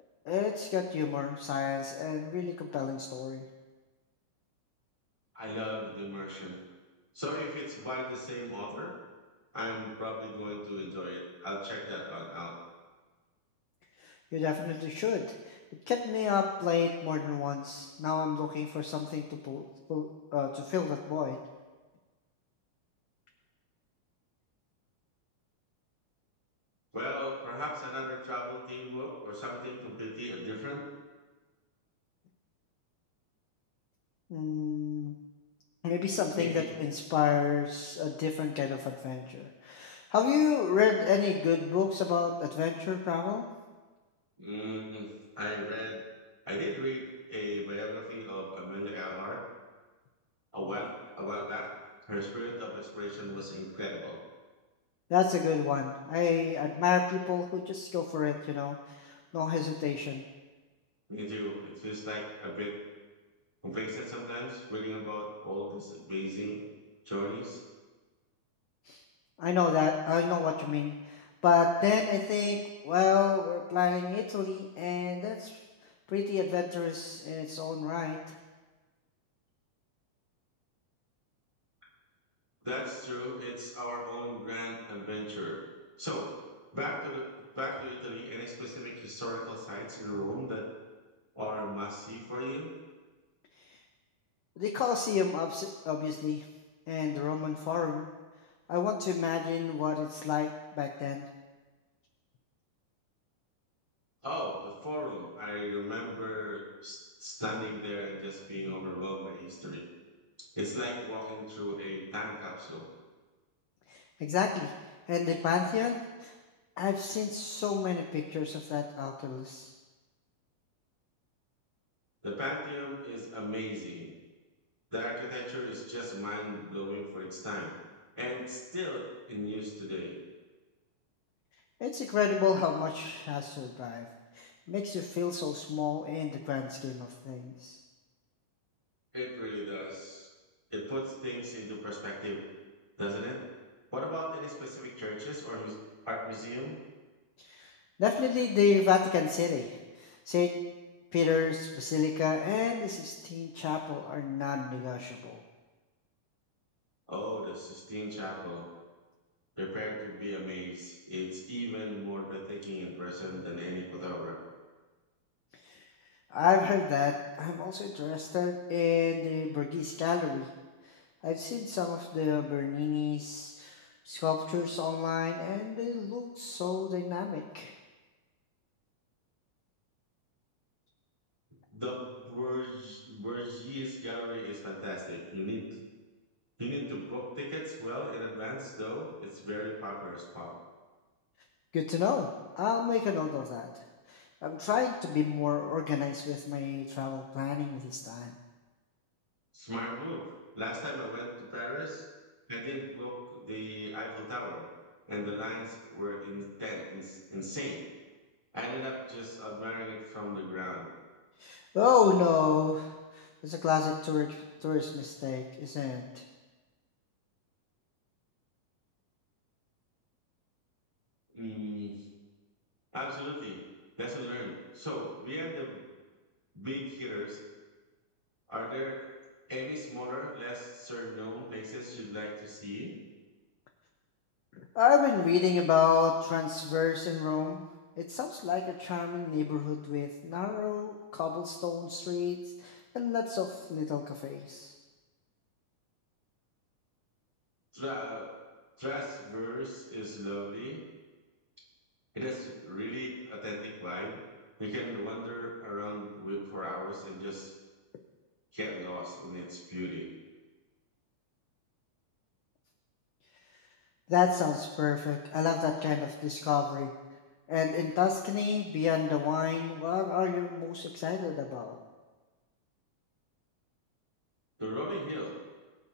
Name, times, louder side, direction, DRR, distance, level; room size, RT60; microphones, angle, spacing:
voice 1, 0.2-3.4 14.0-15.6 15.9-21.4 34.3-35.1 35.8-43.4 55.1-60.2 68.8-69.0 69.4-72.6 72.8-75.6 76.1-78.3 93.6-93.8 94.6-96.5 96.9-98.1 98.7-101.3 113.9-114.7 115.1-116.3 116.8-119.7 131.8-134.1 134.3-137.8 147.4-150.6 151.1-155.4 165.6-165.8 166.3-170.5 170.8-177.7 191.7-192.3 192.6-193.7 194.1-198.3 211.4-216.2 234.6-237.6 238.0-244.7 264.1-266.9 267.5-271.8, left 7 dB, 70° left, 3 dB, 1.5 m, -30 dB
voice 2, 5.3-6.6 7.1-8.9 9.5-12.5 26.9-30.8 36.3-36.7 44.4-45.1 45.3-46.0 46.4-49.4 50.5-54.2 61.1-62.8 63.6-66.6 67.0-67.6 82.6-85.6 86.0-90.6 91.3-92.7 104.2-109.8 110.5-112.9 122.2-124.1 124.9-127.7 128.2-130.2 139.1-140.3 140.7-142.4 143.0-143.4 143.9-145.8 146.0-146.8 157.1-158.6 159.6-164.4 181.7-185.9 186.6-190.5 199.5-200.3 200.5-202.0 202.5-204.7 205.1-207.8 208.5-210.9 221.3-222.0 222.9-223.6 224.0-225.8 226.5-227.4 228.5-229.2 229.5-232.9 247.7-248.3 248.8-250.8 252.1-254.2 254.6-257.5 258.5-260.1 274.6-275.3, left 1 dB, 10° right, -6 dB, 3.0 m, -37 dB
22.0 x 9.7 x 2.6 m, 1.3 s
omnidirectional pair, 3.6 m